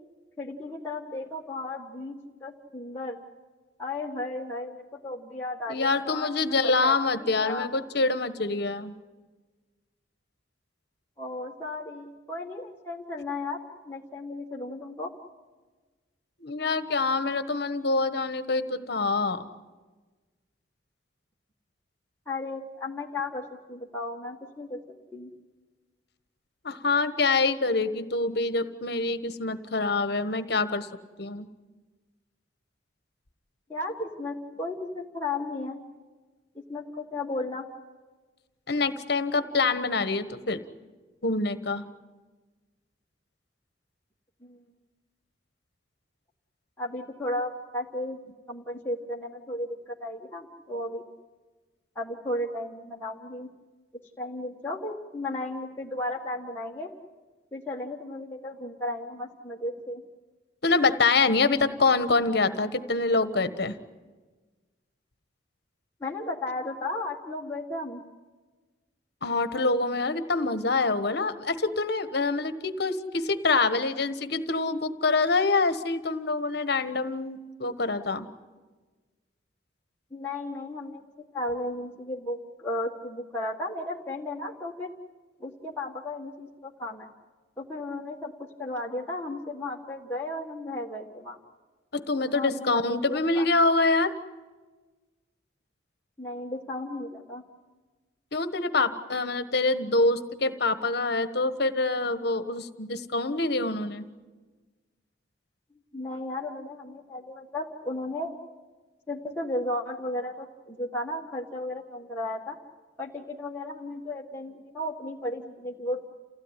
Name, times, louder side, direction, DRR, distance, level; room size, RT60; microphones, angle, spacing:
voice 1, 0.4-3.2 3.8-7.7 11.2-13.6 13.9-15.1 22.3-24.8 25.1-25.3 33.7-35.8 36.6-37.6 44.4-44.6 46.8-51.0 52.0-53.5 54.2-56.9 57.5-60.0 66.0-68.0 80.1-84.9 85.4-87.1 87.6-91.4 92.3-93.5 96.2-97.4 105.9-108.3 109.1-112.6 113.0-116.1, left 2 dB, 10° left, -5 dB, 1.9 m, -34 dB
voice 2, 5.7-8.9 16.4-19.5 26.6-30.9 31.2-31.5 38.7-40.6 41.2-41.8 60.6-63.7 69.2-78.3 91.9-94.1 98.3-104.0, left 3 dB, 60° left, 11 dB, 1.3 m, -26 dB
28.5 x 16.5 x 9.9 m, 1.3 s
head